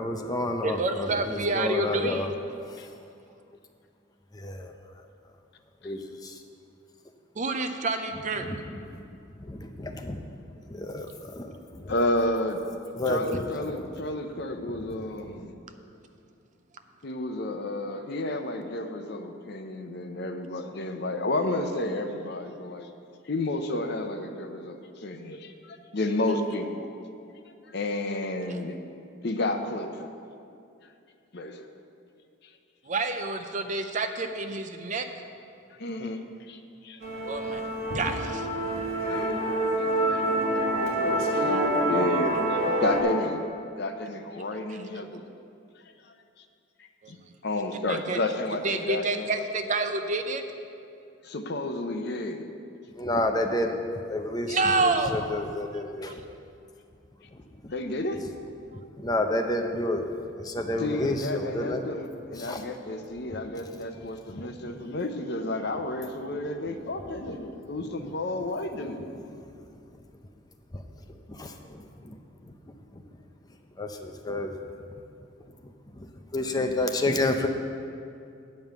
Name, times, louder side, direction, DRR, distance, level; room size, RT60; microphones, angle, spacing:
voice 1, 0.0-2.3 4.3-4.7 5.8-6.3 8.4-8.6 9.5-10.2 10.7-12.0 12.9-13.5 53.0-53.8 54.1-56.2 59.0-60.1 60.4-61.9 62.3-62.6 63.6-63.7 70.7-70.8 71.3-72.2 73.8-74.6 76.0-76.1 76.3-77.5, left 1 dB, 20° left, 4 dB, 0.5 m, -30 dB
voice 2, 0.6-2.3 7.4-8.5 32.9-35.1 37.2-37.6 37.9-38.5 44.7-44.8 47.0-47.1 47.9-48.2 48.6-50.4 54.5-55.2 55.7-56.1 58.7-58.8, right 3 dB, 40° right, 7 dB, 0.5 m, -28 dB
voice 3, 11.9-12.6 13.1-15.5 17.0-22.9 23.3-26.9 27.7-28.7 29.2-30.1 31.3-31.6 35.8-37.0 37.3-37.4 39.0-39.5 40.1-40.2 40.6-40.7 41.3-41.6 41.9-43.4 43.8-45.2 46.8-47.2 47.4-49.4 51.2-52.5 57.7-58.2 60.8-69.0 76.4-76.9, left 1 dB, 55° left, 6 dB, 0.7 m, -31 dB
Musical instrument, 37.0-43.0, right 1 dB, 90° right, 1.6 m, -26 dB
9.0 x 5.4 x 8.0 m, 2.5 s
head